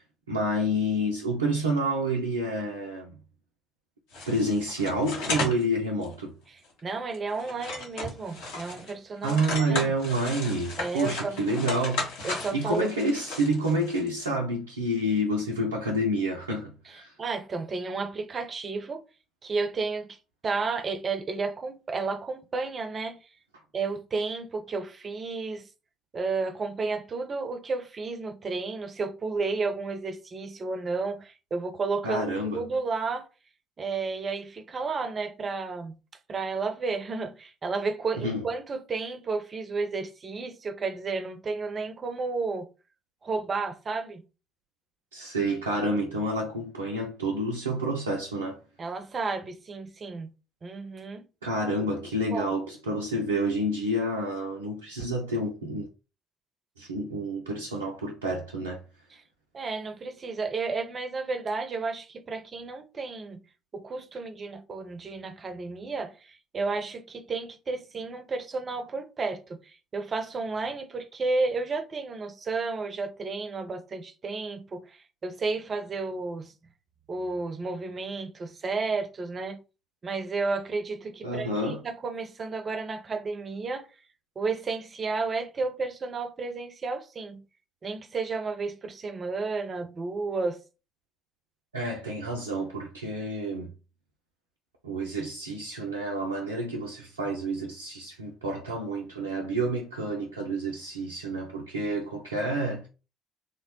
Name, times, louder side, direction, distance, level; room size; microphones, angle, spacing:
voice 1, 0.3-3.2 4.3-6.4 9.2-12.2 12.5-17.2 32.0-32.6 38.2-38.4 45.1-48.6 51.4-55.9 56.8-58.8 81.2-81.8 91.7-93.7 94.8-102.9, right 1 dB, 85° right, 0.4 m, -29 dB
sound 1, 4.1-5.6 6.0-6.1 6.6-6.8 7.1-8.9 9.2-14.3, left 3 dB, 70° left, 1.0 m, -35 dB
voice 2, 6.5-9.4 9.7-9.9 10.8-11.4 12.2-12.9 16.9-17.0 17.2-19.0 19.4-20.1 20.4-23.3 23.7-25.7 26.1-32.2 32.5-33.3 33.8-36.0 36.3-42.7 43.2-44.2 48.8-50.3 50.6-51.2 52.3-52.5 59.1-59.2 59.5-63.4 63.7-76.5 77.1-79.6 80.0-83.9 84.4-87.4 87.8-90.6, right 4 dB, 40° right, 0.6 m, -32 dB
3.1 x 2.1 x 2.8 m
hypercardioid pair, 50°, 0 cm